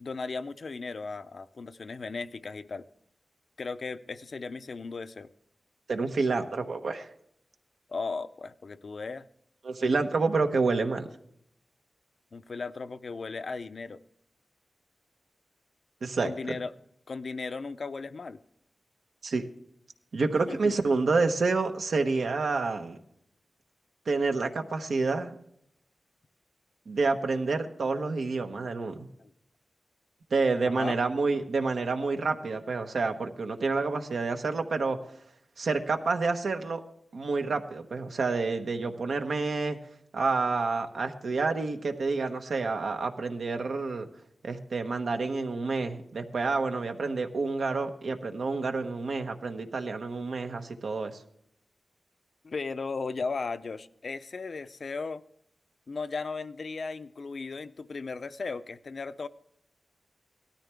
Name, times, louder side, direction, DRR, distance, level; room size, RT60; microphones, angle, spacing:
voice 1, 0.0-2.9 3.6-5.3 7.9-9.2 12.3-14.0 16.2-16.7 17.1-18.4 20.5-20.8 29.2-29.3 30.7-31.0 52.4-55.2 55.9-59.3, left 4 dB, 65° left, 12 dB, 0.6 m, -36 dB
voice 2, 5.9-7.1 9.6-11.1 16.0-16.6 19.2-19.4 20.1-23.0 24.1-25.3 26.9-29.1 30.3-35.0 35.6-36.8 37.1-39.8 40.1-44.1 44.4-51.2, right 3 dB, 85° right, 5 dB, 1.1 m, -28 dB
17.5 x 13.0 x 3.5 m, 0.71 s
wide cardioid pair, 90°, 0 cm